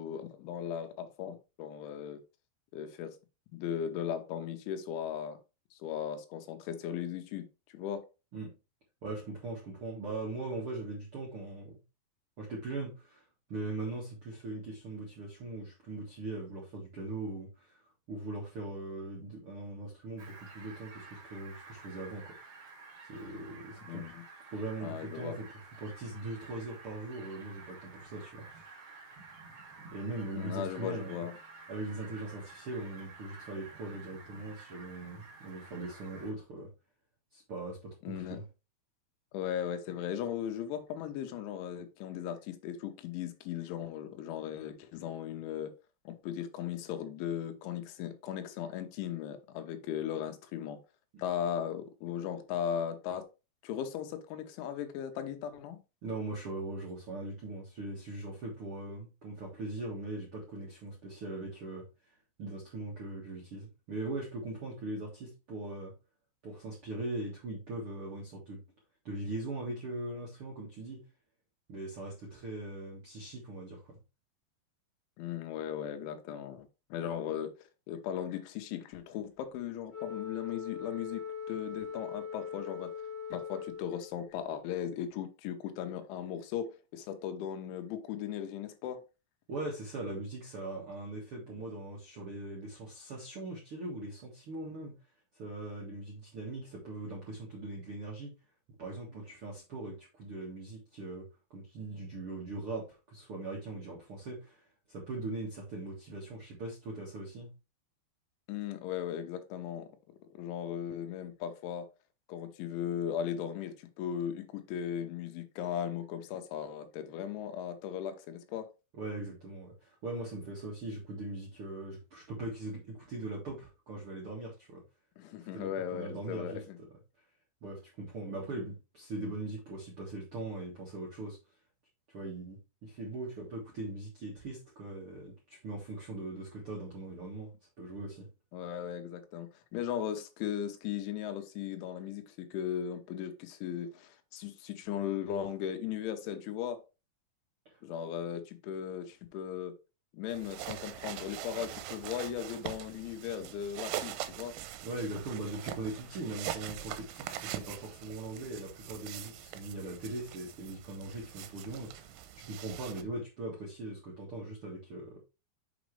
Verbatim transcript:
dans l'art à fond, genre euh, euh, faire de, de l'art ton métier, soit, soit se concentrer sur les études, tu vois. Hmm. Ouais, je comprends, je comprends. Bah, moi, en vrai, j'avais du temps quand, quand j'étais plus jeune. Mais maintenant, c'est plus une question de motivation où je suis plus motivé à vouloir faire du piano ou, ou vouloir faire euh, de- un instrument beaucoup plus de temps que ce que, ce que je faisais avant, quoi. C'est c'est plus Mhm. faut vraiment beaucoup Ah, de je temps, il faut, vois. faut qu'on tisse deux trois heures par jour. Euh, moi, j'ai pas le temps pour ça, tu vois. Et même euh, les Ah, je vois, instruments, je euh, vois. avec les intelligences artificielles, on peut juste faire les prods directement si jamais on, on veut faire des sons autres. euh, c'est pas, c'est pas trop compliqué. Mhm. Ouais, ouais, c'est vrai. Genre, je vois pas mal de gens genre, euh, qui ont des artistes et tout qui disent qu'ils genre, genre, euh, qu'ils ont une, euh, on peut dire comme une sorte de connexion, connexion intime avec euh, leur instrument. T'as, ou genre, t'as, t'as, tu ressens cette connexion avec euh, ta guitare, non? Non, moi je, moi, je ressens rien du tout, hein. C'est c'est juste j'en fais pour, euh, pour me faire plaisir, mais j'ai pas de connexion spéciale avec euh, les instruments que, que j'utilise. Mais ouais, je peux comprendre que les artistes, pour, euh, pour s'inspirer et tout, ils peuvent euh, avoir une sorte de, de liaison avec euh, l'instrument, comme tu dis, mais ça reste très euh, psychique, on va dire, quoi. Hmm, ouais, ouais, exactement. Mais genre, euh, euh, parlant du psychique, tu trouves pas que genre, par- la musique, la musique te détend hein, parfois, genre, euh, parfois tu te ressens pas à l'aise et tout, tu écoutes un, mo- un morceau et ça te donne beaucoup d'énergie, n'est-ce pas? Ouais, c'est ça, la musique, ça a un effet pour moi dans, sur les, les sensations, je dirais, ou les sentiments même. Ça, les musiques dynamiques, ça peut avoir l'impression de te donner de l'énergie. Par exemple, quand tu fais un sport et que tu écoutes de la musique, euh, comme tu dis, du, du, du rap, que ce soit américain ou du rap français, ça peut te donner une certaine motivation. Je sais pas si toi t'as ça aussi. Hmm, ouais, ouais, exactement. Genre, euh, même parfois, quand tu veux aller dormir, tu peux écouter une musique calme ou comme ça, ça t'aide vraiment à te relaxer, n'est-ce pas? Ouais, exactement. Ouais, ouais, moi ça me fait ça aussi. J'écoute des musiques. Euh, je, je peux pas écouter écouter de la pop quand je vais aller dormir, tu vois. Écouter de la Ouais, pop avant ouais, d'aller c'est dormir, juste. vrai. euh, Bref, tu comprends. Mais après, c'est des bonnes musiques pour aussi passer le temps et penser à autre chose. Tu, tu vois, il, il fait beau, tu vas pas écouter une musique qui est triste, quoi. Euh, Tu mets en fonction de, de ce que tu as dans ton environnement. Ça peut jouer aussi. Ouais, ouais, exactement. Mais genre, ce que, ce qui est génial aussi dans la musique, c'est que on peut dire que c'est si, si tu es en langue universelle, tu vois, genre, euh, tu peux, tu peux, même sans comprendre les paroles, tu peux voyager dans l'univers de l'artiste, tu vois. Ouais, exactement. Bah, depuis qu'on est tout petit, même quand, quand t'es petit, tu comprends pas forcément l'anglais. Et la plupart des musiques qui sont mises à la télé, c'est c'est des musiques en anglais qui font le tour du monde. Tu comprends pas, mais ouais, tu peux apprécier ce que tu entends juste avec, euh,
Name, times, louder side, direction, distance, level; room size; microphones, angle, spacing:
voice 1, 0.0-2.2 2.7-3.2 3.5-5.4 5.7-7.5 7.7-8.1 23.8-24.2 24.8-25.4 30.4-31.3 38.0-38.4 39.3-45.7 46.1-50.8 51.2-53.3 53.6-55.8 75.2-77.5 77.9-81.2 81.5-82.9 83.3-89.0 108.5-109.9 110.3-111.9 112.3-118.7 125.2-126.8 138.5-146.8 147.8-149.7 150.1-154.6, left 9 dB, 85° left, 3.2 m, -37 dB
voice 2, 9.0-11.8 12.4-13.2 13.5-17.8 18.1-22.3 23.1-24.0 24.5-25.4 25.8-29.0 29.9-31.2 31.7-36.7 37.3-38.4 56.0-61.8 62.4-65.9 66.4-68.6 69.0-71.0 71.7-74.0 89.5-94.9 95.3-98.3 98.8-101.2 101.5-107.5 118.9-124.8 125.5-126.6 127.6-131.4 132.1-137.5 137.8-138.3 147.7-147.8 154.8-165.2, right 2 dB, 65° right, 1.3 m, -40 dB
Fowl, 20.2-36.3, right 4 dB, 45° right, 3.1 m, -52 dB
Wind instrument woodwind instrument, 79.9-84.3, left 7 dB, 45° left, 3.3 m, -41 dB
sound 1, 150.3-163.0, right 12 dB, 85° right, 3.0 m, -43 dB
7.0 x 5.1 x 3.2 m
omnidirectional pair, 5.3 m